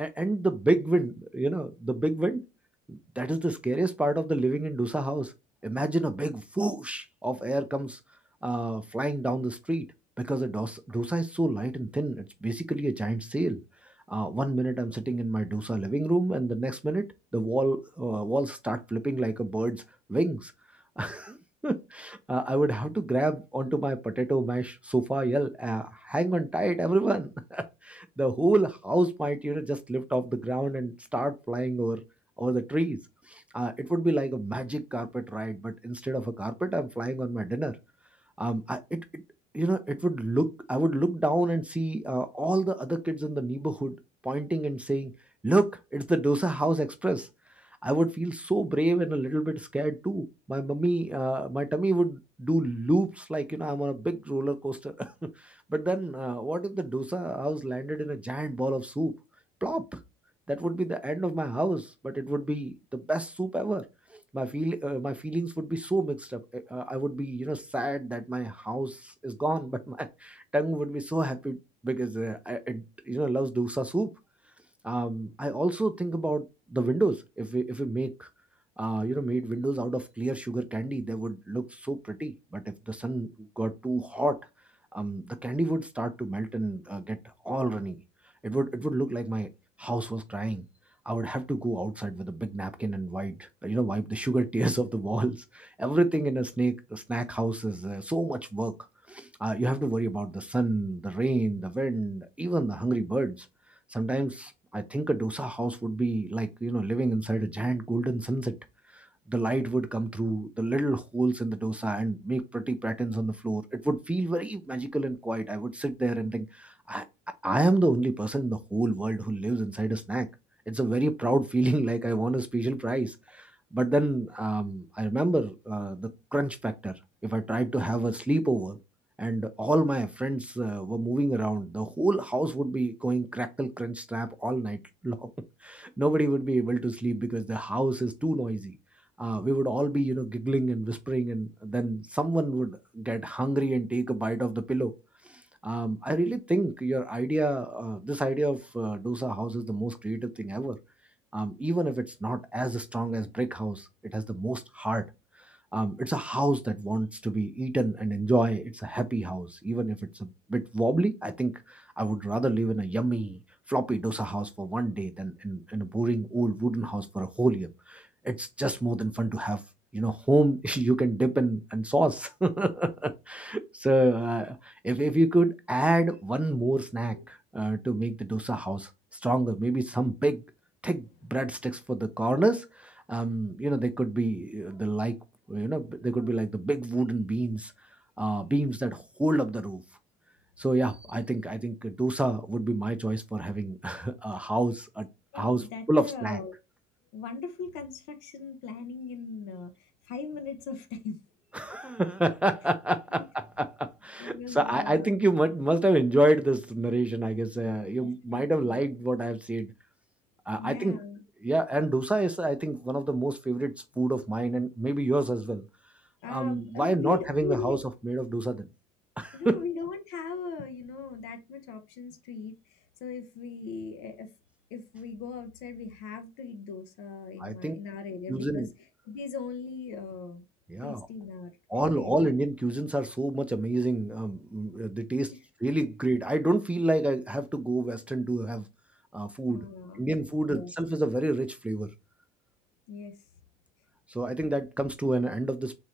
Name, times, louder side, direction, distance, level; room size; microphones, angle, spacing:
voice 1, 0.0-2.4 2.9-5.3 5.6-8.0 8.4-9.9 10.2-13.6 14.1-19.8 20.1-20.5 21.0-21.4 21.6-32.0 32.4-33.0 33.3-37.8 38.4-39.2 39.5-44.0 44.2-45.1 45.4-47.3 47.8-55.1 55.4-59.1 59.6-60.0 60.5-74.1 74.8-78.3 78.8-84.4 84.9-87.2 87.4-88.0 88.4-89.5 89.8-90.6 91.1-98.7 99.1-103.5 103.9-108.6 108.9-117.0 117.4-120.3 120.7-126.9 127.2-128.8 129.2-135.3 135.6-138.7 139.2-144.9 145.3-150.8 151.3-155.0 155.4-163.4 163.7-169.6 169.9-180.4 180.8-181.0 181.3-185.2 185.5-187.7 188.2-189.8 190.6-195.1 195.3-196.4 201.5-203.2 203.6-209.7 210.5-211.0 211.4-215.6 216.3-217.8 218.0-218.7 219.2-219.6 227.4-227.7 228.3-228.7 230.7-231.1 231.7-235.3 235.6-238.7 239.1-239.7 239.9-241.9 244.1-245.7, right 2 dB, 5° right, 0.4 m, -28 dB
voice 2, 195.3-196.6 197.1-201.2 203.1-203.2 204.2-205.2 207.6-208.8 210.6-211.2 216.2-217.8 219.3-224.3 224.7-228.7 229.1-230.4 230.8-232.3 239.5-240.1 240.5-240.7 242.9-243.2, left 5 dB, 80° left, 0.9 m, -38 dB
3.7 x 3.1 x 4.2 m
cardioid pair, 130°, 18 cm